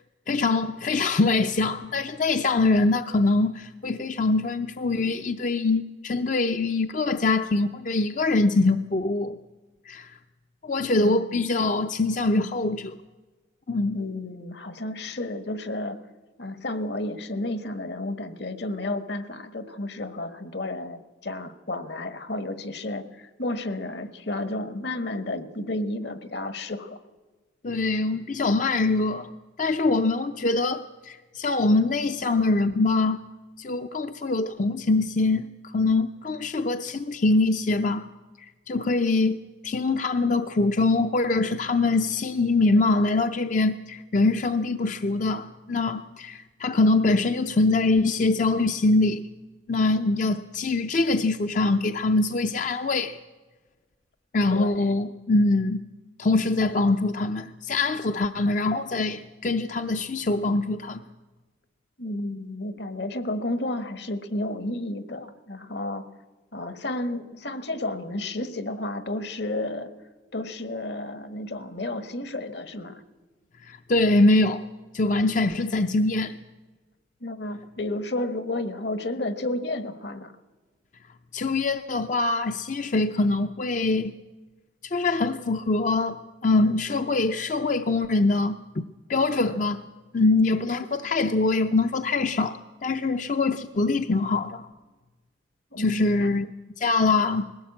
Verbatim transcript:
非常非常外向，但是内向的人他可能会非常专注于一对一，针对于一个家庭或者一个人进行服务。我觉得我比较倾向于后者。嗯。嗯，好像是，就是，嗯、像我也是内向的人，我感觉就没有办法就同时和很多人这样往来，然后尤其是陌生人，需要这种慢慢的一对一的比较适合。对，比较慢热，但是我们觉得，像我们内向的人吧，就更富有同情心，可能更适合倾听一些吧，就可以听他们的苦衷，或者是他们新移民嘛，来到这边人生地不熟的，那他可能本身就存在一些焦虑心理，那你要基于这个基础上给他们做一些安慰，然后对。嗯，同时再帮助他们，先安抚他们，然后再根据他们的需求帮助他们。嗯，我感觉这个工作还是挺有意义的。然后，呃，像像这种你们实习的话，都是都是那种没有薪水的，是吗？对，没有，就完全是攒经验。那么，比如说，如果以后真的就业的话呢？就业的话，薪水可能会就是很符合嗯社会社会工人的标准吧，嗯，也不能说太多，也不能说太少，但是社会福利挺好的，就嗯，是假啦，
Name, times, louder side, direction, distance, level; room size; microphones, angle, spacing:
voice 1, 0.3-9.4 9.9-10.1 10.6-13.0 13.7-14.0 27.6-29.3 29.6-33.2 33.6-38.1 38.7-49.2 49.7-53.2 54.3-55.8 56.2-61.0 73.6-74.7 74.9-76.4 81.3-84.1 84.8-89.8 90.1-94.7 95.8-96.5 96.8-97.5, left 3 dB, 40° left, 0.6 m, -23 dB
voice 2, 11.0-11.4 13.8-16.0 16.4-27.0 54.5-55.0 62.0-66.1 66.5-69.9 70.3-73.0 77.2-80.3 95.7-96.3, left 1 dB, 60° left, 1.4 m, -32 dB
20.5 x 17.0 x 8.5 m
head